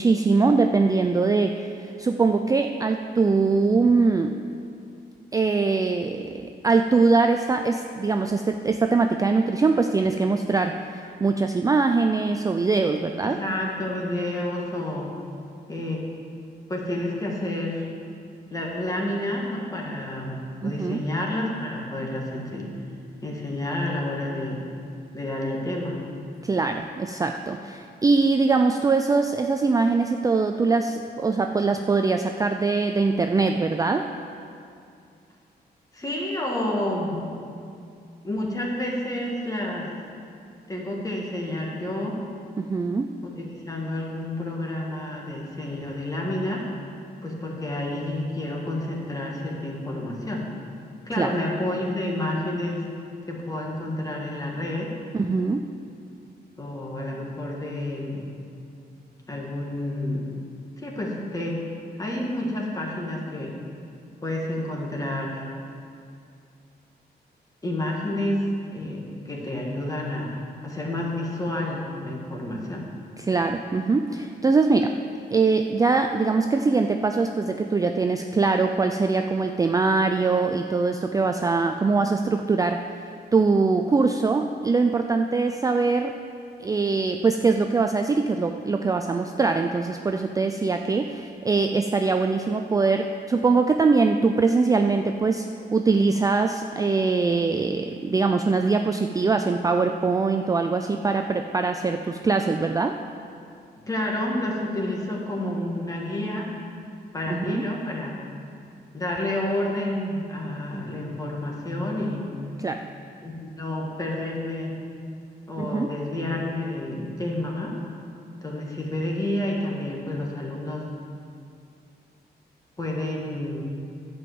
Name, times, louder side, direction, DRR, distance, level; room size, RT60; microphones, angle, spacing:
voice 1, 0.0-4.4 5.3-13.4 20.6-21.0 26.4-34.1 42.6-43.2 51.2-51.3 55.1-55.7 73.3-75.0 75.3-82.8 83.3-86.1 86.6-95.5 95.7-103.0 107.3-107.6 112.6-112.8 115.6-115.9, right 4 dB, 20° right, 5 dB, 0.3 m, -22 dB
voice 2, 13.2-15.1 15.7-16.0 16.7-17.8 18.5-22.7 23.2-24.6 25.1-26.1 35.9-37.2 38.2-39.9 40.7-42.2 43.2-46.6 47.2-50.5 51.1-52.9 53.3-54.9 56.6-58.3 59.3-60.4 60.8-61.6 62.0-63.5 64.2-65.4 67.6-68.5 68.7-72.8 103.8-106.5 107.1-108.1 108.9-112.3 113.2-114.8 115.5-117.8 118.4-120.9 122.8-123.6, left 1 dB, 20° left, -2 dB, 1.7 m, -29 dB
11.0 x 5.2 x 7.7 m, 2.4 s
wide cardioid pair, 130°, 17 cm